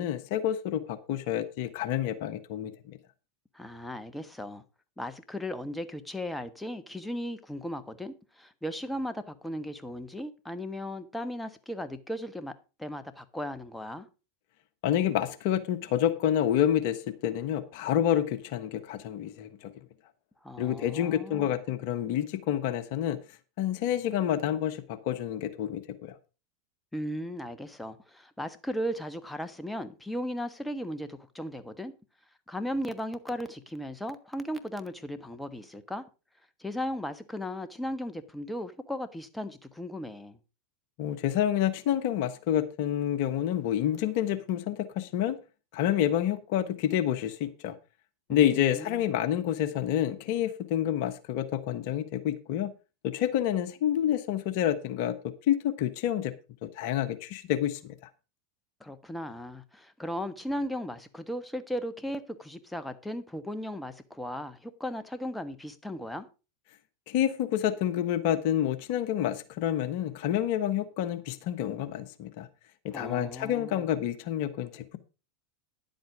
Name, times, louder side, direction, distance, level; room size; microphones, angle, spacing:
voice 1, 0.0-3.0 14.8-19.7 20.6-23.2 23.6-26.1 41.0-45.4 45.7-47.7 48.3-52.7 53.0-56.3 56.6-58.0 67.1-72.5 72.8-75.0, left 11 dB, 60° left, 1.1 m, -28 dB
voice 2, 3.5-4.6 5.0-12.5 12.8-14.1 20.4-21.5 26.9-31.9 32.5-36.0 36.6-40.4 48.3-49.0 58.8-66.3 72.9-73.8, equal, 5° left, 1.2 m, -36 dB
10.5 x 7.9 x 4.9 m
hypercardioid pair, 90°, 0 cm